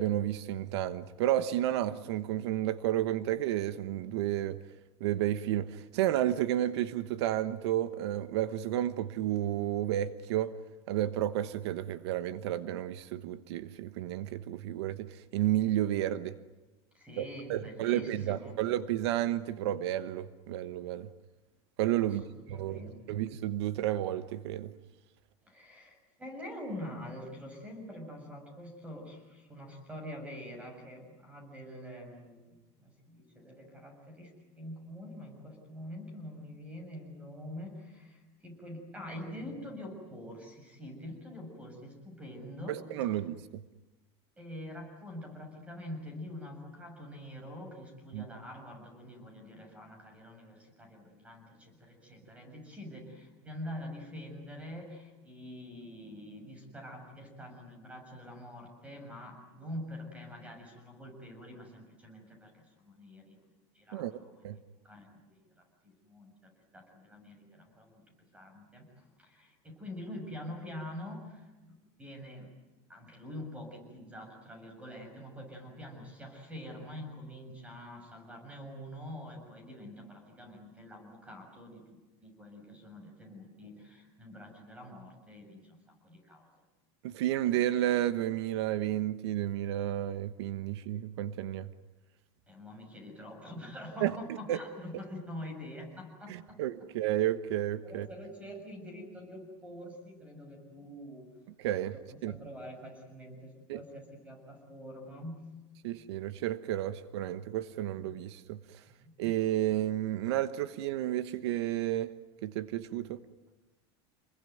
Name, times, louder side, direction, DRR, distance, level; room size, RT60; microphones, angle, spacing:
voice 1, 0.0-4.6 5.0-10.5 10.9-16.3 17.2-21.1 21.8-22.2 22.5-22.8 23.1-24.7 42.7-43.6 48.1-48.3 63.9-64.2 64.4-64.6 87.0-91.7 94.0-94.2 94.5-94.6 96.3-98.1 101.6-101.9 102.2-102.3 103.7-103.8 105.8-108.6 109.2-112.1 112.4-113.2, right 13 dB, 80° right, 13 dB, 1.1 m, -31 dB
voice 2, 16.9-18.6 22.0-23.2 25.5-43.2 44.4-63.4 63.7-64.4 64.8-68.0 68.3-72.5 72.9-85.8 86.0-86.5 92.5-96.9 97.8-101.3 101.9-105.5 108.9-109.1, left 1 dB, 10° right, 3 dB, 6.8 m, -45 dB
27.5 x 21.5 x 9.3 m, 1.1 s
supercardioid pair, 160°, 14 cm